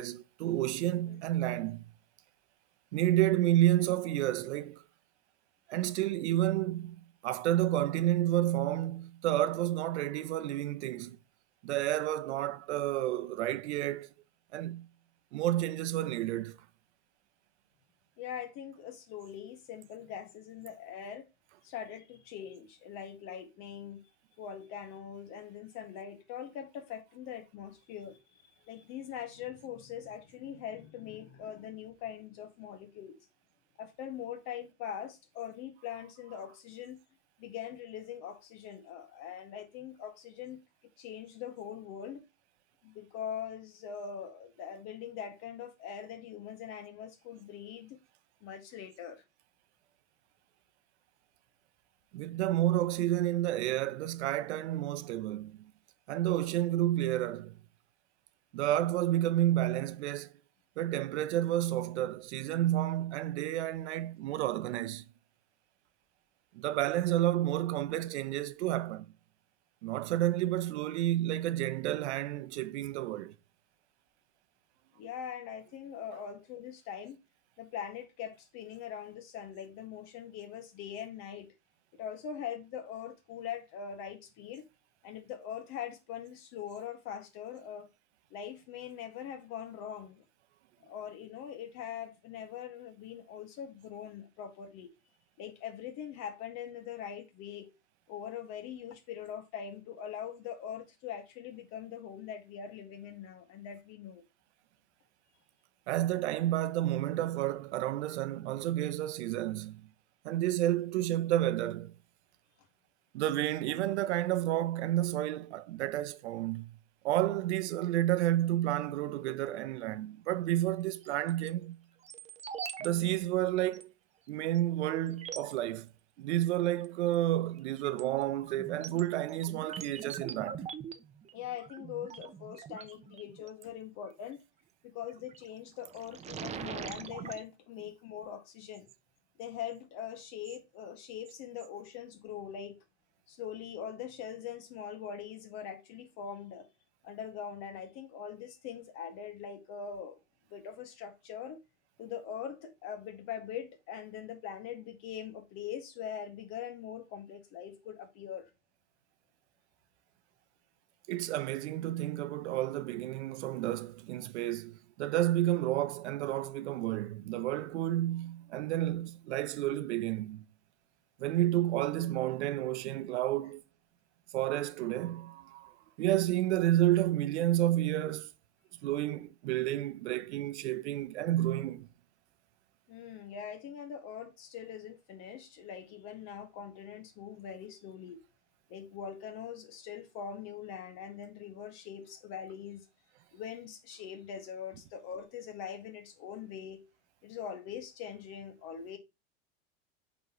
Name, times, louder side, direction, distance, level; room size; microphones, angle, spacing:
voice 1, 0.0-1.8 2.9-4.8 5.7-7.0 7.2-11.2 11.6-14.1 14.5-14.9 15.3-16.6 36.3-36.5 52.1-55.7 56.1-57.5 58.5-60.3 60.8-65.0 66.5-69.1 69.8-73.3 76.1-76.2 105.9-109.9 110.2-111.9 113.1-116.8 117.0-121.8 122.8-123.9 124.3-125.9 126.2-130.6 161.1-170.4 171.2-173.6 174.3-175.7 176.0-178.3 178.8-181.9, right 14 dB, 75° right, 0.8 m, -30 dB
voice 2, 18.2-21.3 21.6-24.0 24.4-33.2 33.8-37.0 37.4-40.6 41.0-42.2 42.8-48.0 48.4-49.2 75.0-77.2 77.6-81.5 81.9-84.7 85.0-87.9 88.3-90.3 90.8-94.9 95.4-97.7 98.1-104.2 131.3-134.4 134.8-138.9 139.4-142.8 143.3-146.7 147.0-150.2 150.5-151.6 152.0-158.5 182.9-188.2 188.7-192.9 193.3-196.9 197.2-199.0, left 9 dB, 50° left, 1.9 m, -42 dB
sound 1, 121.0-121.5 122.0-122.9 123.1-123.2 123.7-123.8 124.5-124.6 125.1-125.5 126.8-127.2 127.6-133.5 135.1-135.5 135.9-137.4, right 7 dB, 20° right, 0.7 m, -43 dB
8.3 x 4.1 x 3.0 m
supercardioid pair, 115°, 34 cm